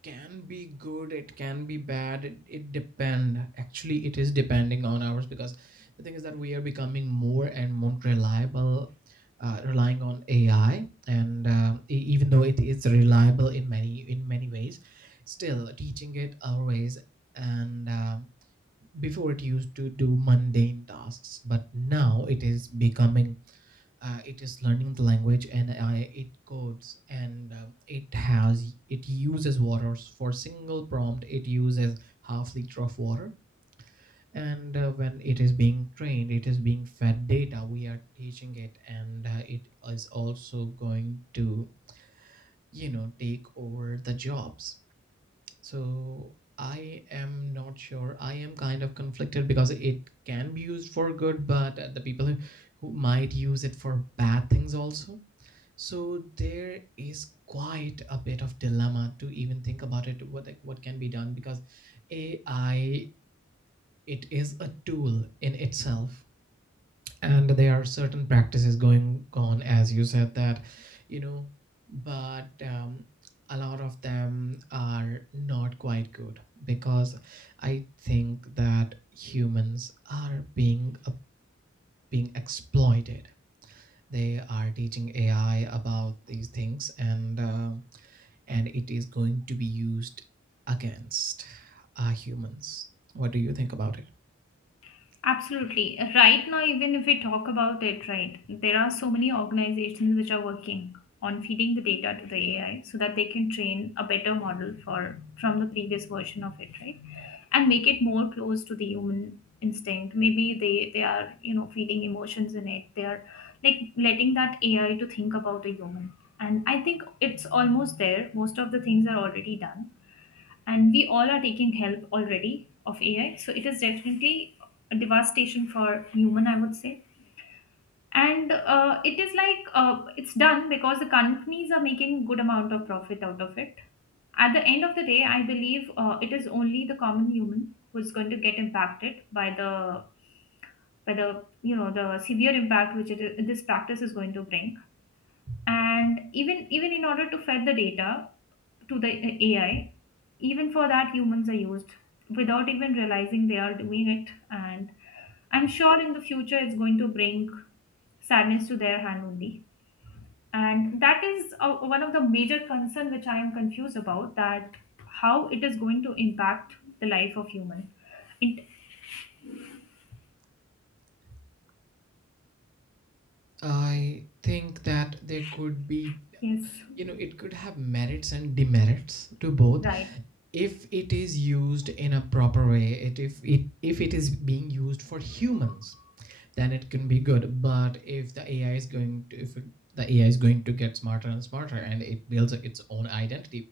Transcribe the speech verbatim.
can be good, it can be bad, it, it depend, actually it is depending on ours, because the thing is that we are becoming more and more reliable, uh, relying on AI. And uh, e- even though it is reliable in many in many ways, still teaching it always. And uh, before it used to do mundane tasks, but now it is becoming, uh, it is learning the language, and I, it codes, and uh, it has it uses waters for single prompt, it uses half liter of water. And uh, when it is being trained, it is being fed data, we are teaching it, and uh, it is also going to, you know, take over the jobs. So I am not sure. I am kind of conflicted because it can be used for good, but uh, the people who, who might use it for bad things also. So there is quite a bit of dilemma to even think about it. What like, what can be done, because A I, it is a tool in itself, and there are certain practices going on, as you said that, you know, but um, a lot of them are not quite good, because I think that humans are being uh, being exploited. They are teaching A I about these things, and uh, and it is going to be used against uh, humans. What do you think about it? Absolutely. Right now, even if we talk about it, right, there are so many organizations which are working on feeding the data to the A I so that they can train a better model for from the previous version of it, right? And make it more close to the human instinct. Maybe they they are, you know, feeding emotions in it. They are like letting that A I to think about a human. And I think it's almost there. Most of the things are already done, and we all are taking help already of A I. So it is definitely a devastation for human, I would say. And uh, it is like uh, it's done because the companies are making good amount of profit out of it. At the end of the day, I believe uh, it is only the common human who is going to get impacted by the by the you know the severe impact which it, this practice is going to bring. And even even in order to fed the data to the A I, even for that humans are used without even realizing they are doing it. And I'm sure in the future it's going to bring sadness to their hand only. And that is uh, one of the major concern which I am confused about, that how it is going to impact the life of human. It, I think that there could be, yes, you know, it could have merits and demerits to both. right. If it is used in a proper way, it if it if it is being used for humans, then it can be good. But if the A I is going to if it, the A I is going to get smarter and smarter, and it builds its own identity,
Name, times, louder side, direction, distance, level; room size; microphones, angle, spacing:
voice 1, 0.0-17.0 17.3-18.3 18.9-23.4 23.7-33.3 34.0-41.7 41.9-42.4 42.7-44.7 45.6-46.3 46.6-50.0 50.3-63.0 64.1-66.2 67.2-71.5 71.9-73.0 73.5-76.3 76.6-78.9 79.1-81.1 82.1-83.2 83.6-90.1 90.7-92.8 93.1-94.0 145.5-145.6 173.6-180.2 180.5-193.6, right 2 dB, 45° right, 0.5 m, -28 dB
voice 2, 95.2-116.1 116.4-119.9 120.7-124.5 124.9-127.0 127.4-127.6 128.1-133.7 134.3-140.0 141.1-144.8 145.7-148.3 148.9-149.9 150.4-151.9 152.3-157.7 158.3-159.6 160.5-164.7 165.1-168.6 169.0-169.8 175.4-175.5 176.4-177.0 179.8-180.0, left 5 dB, 85° left, 0.5 m, -26 dB
5.7 x 2.7 x 3.0 m
head